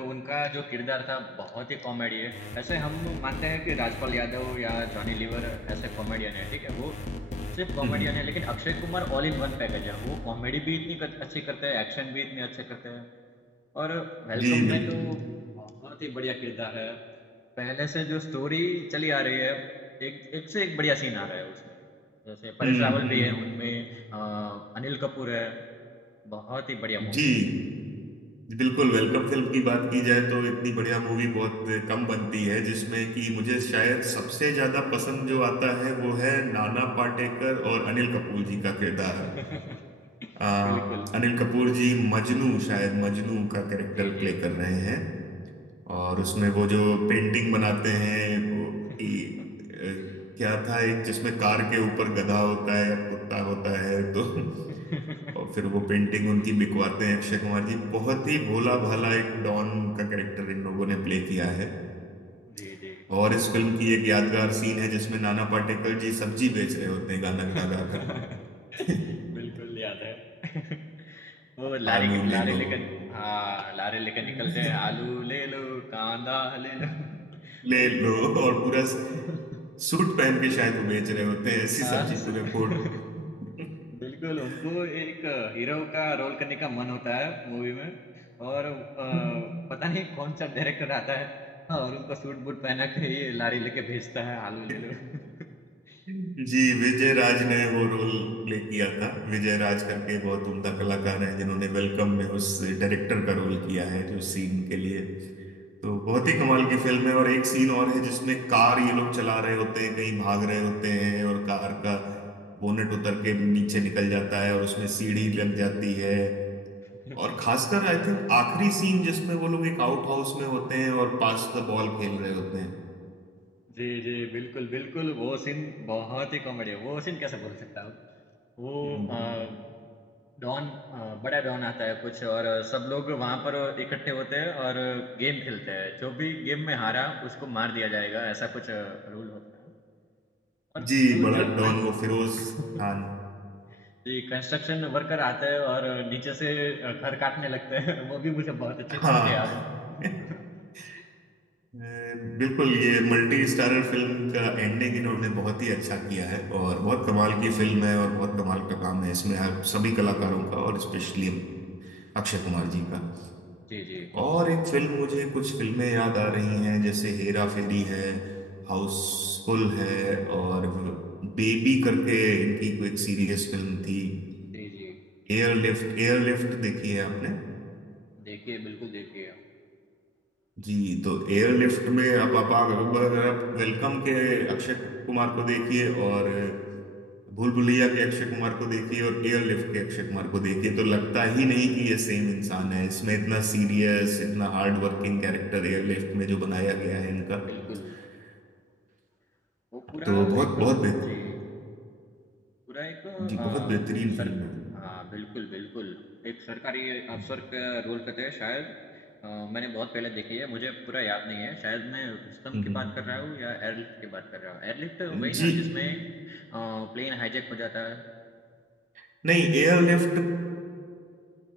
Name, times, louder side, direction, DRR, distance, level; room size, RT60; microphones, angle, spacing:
voice 1, 0.0-7.0 7.5-13.1 13.7-15.2 15.6-17.0 17.6-19.6 20.0-21.8 22.3-25.6 26.2-27.4 39.2-39.8 40.2-41.1 44.0-44.3 48.9-49.2 50.0-50.2 54.7-55.4 62.5-63.0 67.5-68.4 68.7-68.9 69.3-77.1 77.4-78.2 79.1-79.6 81.8-83.0 83.9-91.3 91.7-95.5 95.9-96.0 106.2-106.4 117.1-117.4 123.7-128.0 128.6-129.6 130.4-139.7 140.7-141.7 142.4-143.0 143.7-149.6 149.9-150.4 150.9-151.0 163.7-164.1 174.5-174.9 178.2-179.4 197.5-198.0 199.7-200.7 201.1-201.4 202.7-203.8 204.2-204.3 204.7-216.0 216.3-218.0, left 2 dB, 15° left, 7 dB, 0.4 m, -33 dB
sound 1, 2.3-10.2, left 2 dB, 40° left, 0.8 m, -36 dB
voice 2, 14.3-14.8 22.6-23.3 27.0-27.5 28.5-39.3 40.4-40.8 41.1-45.0 45.9-49.3 49.7-54.5 55.3-61.7 63.1-68.0 68.9-69.0 71.9-72.7 74.2-74.7 76.8-76.9 77.6-79.2 79.8-82.7 83.2-83.7 89.0-89.3 95.2-95.3 96.1-105.1 105.8-112.0 112.6-116.3 117.1-122.7 128.8-129.2 140.8-142.5 142.8-143.1 148.9-149.4 150.0-150.2 150.7-151.0 151.7-161.5 161.9-163.0 164.1-168.2 168.7-174.2 175.3-177.4 180.6-186.6 187.3-197.4 197.9-198.1 200.0-201.0 203.2-204.5 212.5-212.8 215.1-215.6 219.2-220.2, right 1 dB, 45° right, 4 dB, 1.1 m, -26 dB
14.5 x 10.5 x 5.3 m, 2.2 s
head